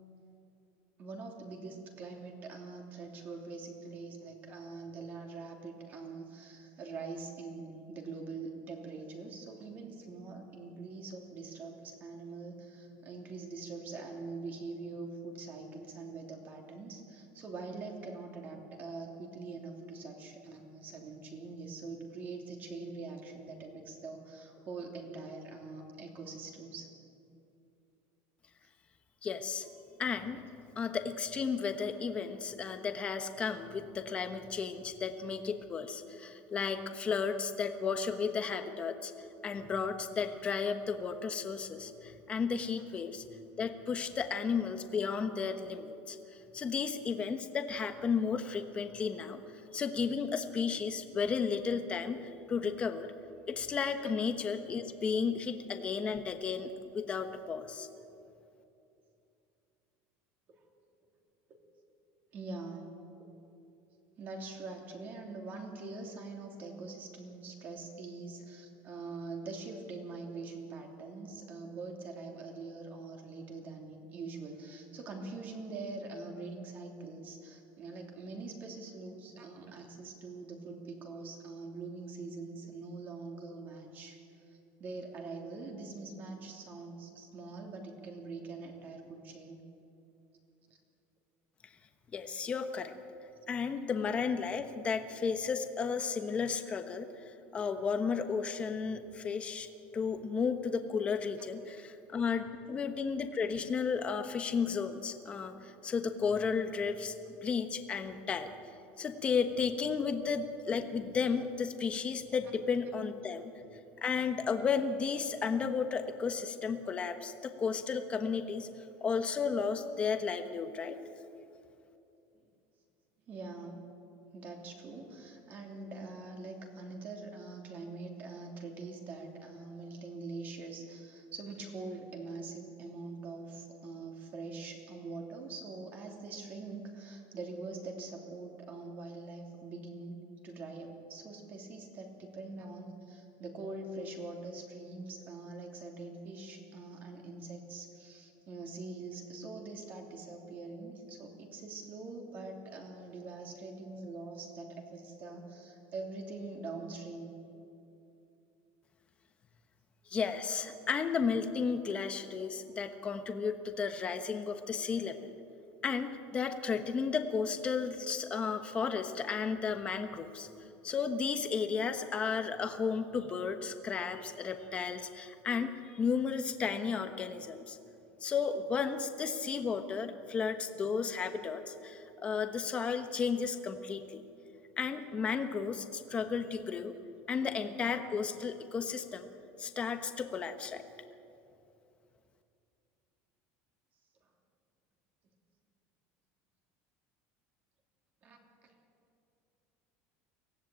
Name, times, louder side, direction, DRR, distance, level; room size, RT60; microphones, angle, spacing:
voice 1, 1.0-26.9 62.3-62.9 64.2-84.2 84.5-89.6 122.3-122.5 123.3-123.8 124.3-140.2 140.4-157.3 198.2-198.4, right 3 dB, 30° right, 2 dB, 2.9 m, -44 dB
voice 2, 29.2-29.7 30.0-30.5 30.7-39.1 39.4-49.4 49.7-53.1 53.5-57.9 92.1-92.9 93.5-99.7 99.9-107.1 107.4-108.5 109.0-113.6 114.0-118.7 119.0-121.0 160.1-165.3 165.8-170.5 170.8-177.8 178.2-184.2 184.8-187.0 187.3-189.3 189.6-190.9, left 5 dB, 20° left, 7 dB, 1.2 m, -33 dB
23.5 x 17.0 x 9.0 m, 2.7 s
cardioid pair, 175°, 6 cm